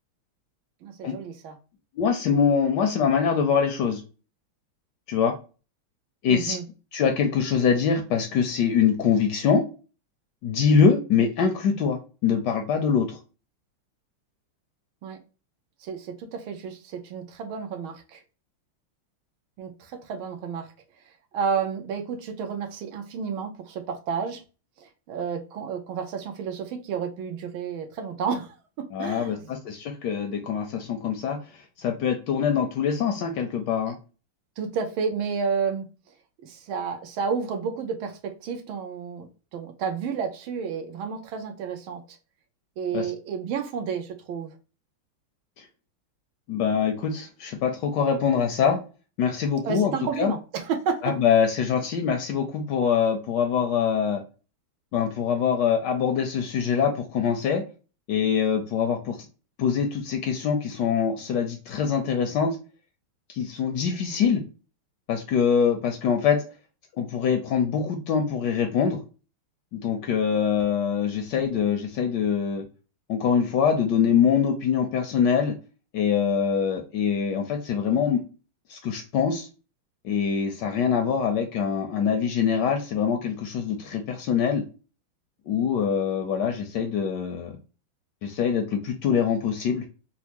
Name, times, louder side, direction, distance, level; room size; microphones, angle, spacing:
voice 1, 0.8-1.5 6.3-6.6 15.0-15.2 15.8-18.2 19.6-20.7 21.3-24.4 24.8-29.5 33.9-34.0 34.6-35.9 36.4-42.0 42.8-44.5 49.7-51.0, right 6 dB, 80° right, 1.6 m, -31 dB
voice 2, 2.0-4.0 5.1-5.3 6.2-6.6 6.9-9.6 10.4-13.2 28.9-31.4 31.8-34.0 42.9-43.1 45.6-45.7 46.5-48.8 49.2-49.9 50.2-50.3 51.0-54.2 54.9-57.6 58.1-59.2 59.6-62.6 63.3-64.4 65.1-66.4 67.0-69.0 69.7-72.7 73.1-75.6 75.9-78.2 78.7-79.5 80.0-84.6 85.5-87.6 88.2-89.9, left 7 dB, 75° left, 1.0 m, -24 dB
4.3 x 2.1 x 2.8 m
omnidirectional pair, 2.3 m